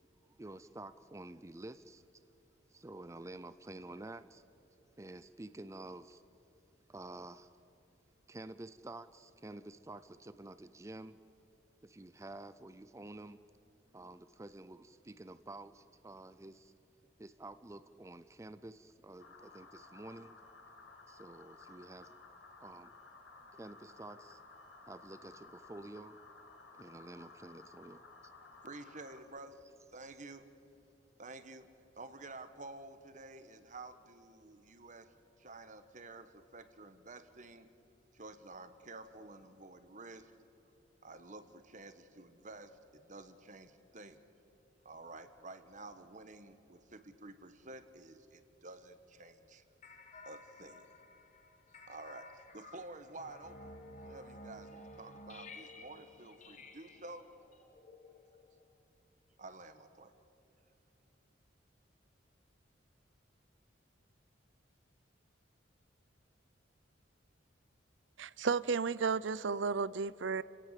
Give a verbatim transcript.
your stocks on the list. So, and I'll land my plane on that. And speaking of uh, cannabis stocks, cannabis stocks are jumping out the gym. If you have or you own them, um, the president will be speaking about uh, his his outlook on cannabis, uh, I think this morning. So if you have um, cannabis stocks, have a look at your portfolio. And I'll land my plane, Antonio. Appreciate it, brother. Thank you. Thank you. Don't forget our poll today is how do U S China tariffs affect your investing? Choices are careful and avoid risk. I look for chances to invest. It doesn't change a thing. All right. Right now, the winning with fifty-three percent is it doesn't change a thing. All right. The floor is wide open. Whatever you guys want to talk about this morning, feel free to do so. I land my plane. So can we go just a little deeper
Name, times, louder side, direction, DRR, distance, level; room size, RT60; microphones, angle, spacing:
voice 1, 0.3-2.2 2.7-4.4 5.0-6.2 6.9-7.5 8.3-11.2 11.8-13.4 13.9-16.7 17.2-20.4 21.1-22.1 22.6-22.9 23.6-24.4 24.9-26.2 26.8-28.1 30.0-30.1, right 2 dB, 15° right, 13 dB, 0.5 m, -50 dB
sound 1, 19.2-29.2, left 3 dB, 70° left, 3.0 m, -56 dB
voice 2, 28.4-29.6 29.9-30.5 31.2-31.7 32.0-37.7 38.1-40.3 41.0-44.2 44.8-49.6 50.2-50.9 51.9-53.7 54.0-57.3 59.4-60.2, right 2 dB, 40° right, 10 dB, 1.3 m, -51 dB
sound 2, 49.8-58.7, left 2 dB, 40° left, 1.8 m, -54 dB
voice 3, 68.2-70.4, right 5 dB, 75° right, 19 dB, 0.6 m, -33 dB
29.5 x 17.5 x 7.5 m, 3.0 s
head